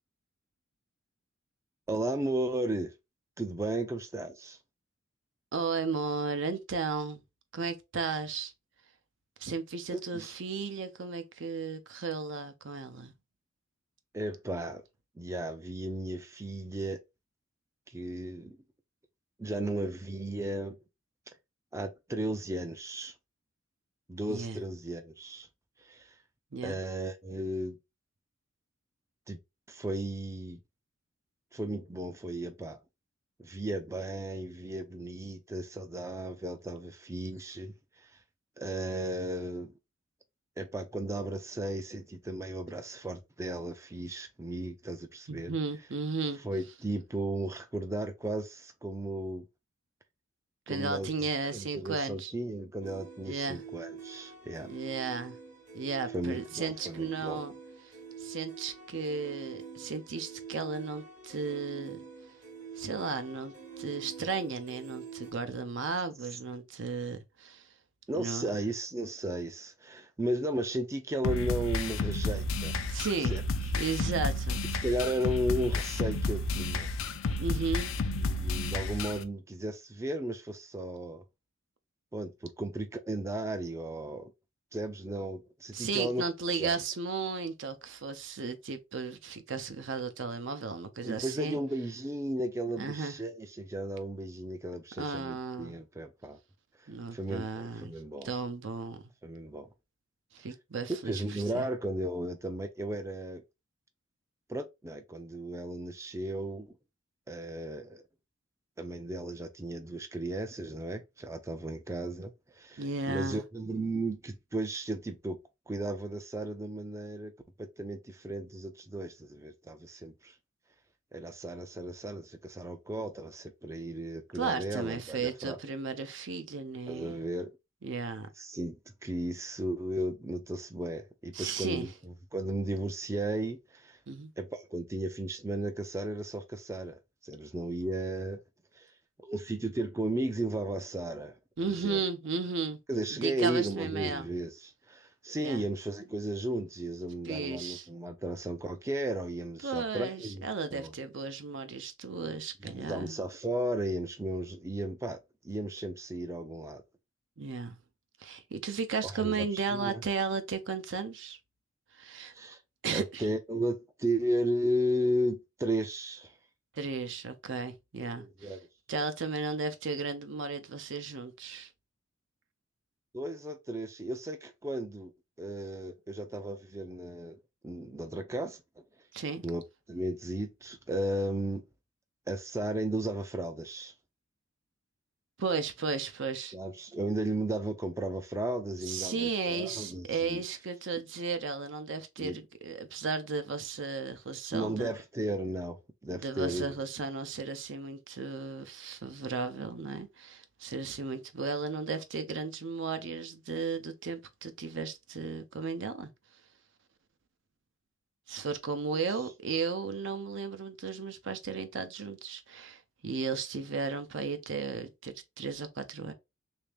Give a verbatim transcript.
Olá, amor. Tudo bem? Como estás? Oi, amor, então, como é que estás? Sempre viste a tua filha, como é que correu lá com ela? Epá, já vi a minha filha que já não a via há treze anos. doze, Yeah, treze anos. yeah. Ah, eh, tipo, foi, foi muito bom. Foi, epá, via bem, via bonita, saudável, estava fixe. Ah, epá, quando a abracei, senti também o abraço forte dela, fixe comigo, estás a perceber? Uhum, uhum. Foi tipo um recordar quase como, Quando como ela nós tinha dizíamos quando cinco eu só anos. tinha, quando ela tinha Yeah, cinco anos. Yeah. yeah, yeah. Foi per- muito bom, Sentes foi que muito bom. não. Sentes que. Sentiste que ela não te. Sei lá, não te estranha, né? Não te guarda mágoas, não te. Não Não. sei, isso não sei isso. Mas não, mas senti que ela não me rejeita, Sim, percebes? exato. E se calhar era um, um receio que eu tinha. Uhum. E de algum modo me quisesse ver, mas fosse só, pronto, por cumprir calendário, ou percebes? Não, senti que ela Sim, que não me não te rejeita. ligasse muito, ou que fosse tipo, ficasse agarrado ao telemóvel, uma E coisa depois dei-lhe assim. um beijinho naquela Aham. bochecha, que já dava um beijinho naquela bochecha há muito Ah, tempo. Epá, foi opa, mesmo bom, foi mesmo bom, tão bom. foi mesmo bom. Fico bem Sim, feliz fez-me por ti. lembrar quando eu, eu também, eu era, pronto, não é? Quando ela nasceu, eh, a mãe dela já tinha duas crianças, não é? Já lá estavam em casa, mas eu Yeah. lembro-me que depois eu, tipo, eu cuidava da Sara de uma maneira completamente diferente dos outros dois, estás a ver? Estava sempre. Era a Sara, a Sara, a Sara, se caçar ao colo, estava sempre a ir a cuidar Claro, dela, também foi olha, a tua pá, primeira filha, estás a né? ver? Yeah. Sinto que isso eu notou-se bem. E depois Sim. quando, quando me divorciei, Uhum. epá, quando tinha fins de semana a caçar, era só caçar. Percebes? Não ia a um sítio ter com amigos e levava a Sara, por exemplo. Uhum, uhum. Quer dizer, cheguei a ir Dedicavas-te uma ou mesmo a duas ela. vezes. Sim, Yeah. íamos fazer coisas juntos, íamos dar lá Fiz. numa atração qualquer, ou íamos à praia, Pois, ela deve ou ter boas memórias tuas, se íamos calhar. almoçar fora, íamos comer uns, íamos, pá, íamos sempre sair a algum lado. Yeah. E tu ficaste Ou com a íamos à mãe dela piscina, até ela ter quantos anos? até ela ter eh, três, Três, ok, yeah. três anos. Então ela também não deve ter grande memória de vocês juntos. Dois ou três. Sim. Eu sei que quando eh, eu já estava a viver na, noutra casa, Sim? num apartamentozito, ehm, a Sara ainda usava fraldas. Pois, pois, pois. Sabes? Eu ainda lhe mudava, comprava fraldas e mudava Sim, as é isso, fraldas é e isso que eu estou a dizer. Ela não deve ter, e eh, apesar da vossa relação, não da, deve ter, não. Deve da vossa ter. relação não ser assim muito favorável, não é? Ser assim muito boa, ela não deve ter grandes memórias de, do tempo que tu tiveste com a mãe dela. Se for como eu, eu não me lembro dos meus pais terem estado juntos. E eles tiveram para aí até ter três ou quatro anos.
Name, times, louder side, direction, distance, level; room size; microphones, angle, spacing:
voice 1, 1.9-2.9 3.4-4.6 9.9-10.3 14.1-14.8 15.2-17.0 17.9-18.6 19.4-20.8 21.7-23.1 24.1-25.5 25.8-26.1 26.6-27.8 29.3-29.4 29.7-30.6 31.5-32.8 33.4-38.1 38.6-39.7 40.6-45.5 46.4-49.5 50.7-54.7 56.1-57.4 68.1-72.7 73.3-73.4 74.8-76.9 78.2-81.2 82.1-84.3 84.7-86.2 86.5-86.8 91.0-96.4 97.1-98.3 99.2-99.7 101.1-103.4 104.5-106.7 107.3-108.0 108.8-115.4 115.7-117.3 117.6-120.3 121.1-125.6 126.9-127.5 128.4-134.0 134.4-138.4 138.7-138.9 139.2-141.3 141.7-142.0 142.9-150.9 152.6-155.2 155.4-156.8 159.0-160.0 162.3-162.6 162.9-166.3 168.1-168.6 173.1-175.1 175.4-177.4 177.6-178.6 179.4-179.6 179.9-181.6 182.3-183.9 186.5-190.4 192.2-192.4 194.5-195.8 196.0-196.8, right 1 dB, 15° right, 0.4 m, -35 dB
voice 2, 5.5-7.2 7.5-8.5 9.4-13.1 24.3-24.6 26.5-26.8 45.3-46.4 50.7-52.3 53.2-53.6 54.7-55.4 55.7-57.5 57.8-62.0 62.8-67.7 68.1-68.5 72.9-73.3 73.7-74.6 77.4-77.9 85.7-91.6 92.8-93.2 95.0-95.8 96.9-97.9 98.2-99.0 100.4-101.7 112.8-113.4 124.3-127.2 127.8-128.3 131.3-131.9 134.1-134.3 141.6-142.8 143.1-144.3 145.4-145.6 147.2-147.9 149.6-153.2 157.4-157.8 158.2-161.4 162.0-162.3 162.8-163.3 166.7-168.6 168.9-171.7 179.1-179.4 185.4-186.5 188.8-194.9 196.1-206.1 208.3-216.1, right 4 dB, 65° right, 0.6 m, -35 dB
sound 1, 52.8-65.3, right 6 dB, 40° right, 0.9 m, -46 dB
sound 2, 71.2-79.2, left 2 dB, 85° left, 0.5 m, -31 dB
3.4 x 2.7 x 3.3 m
head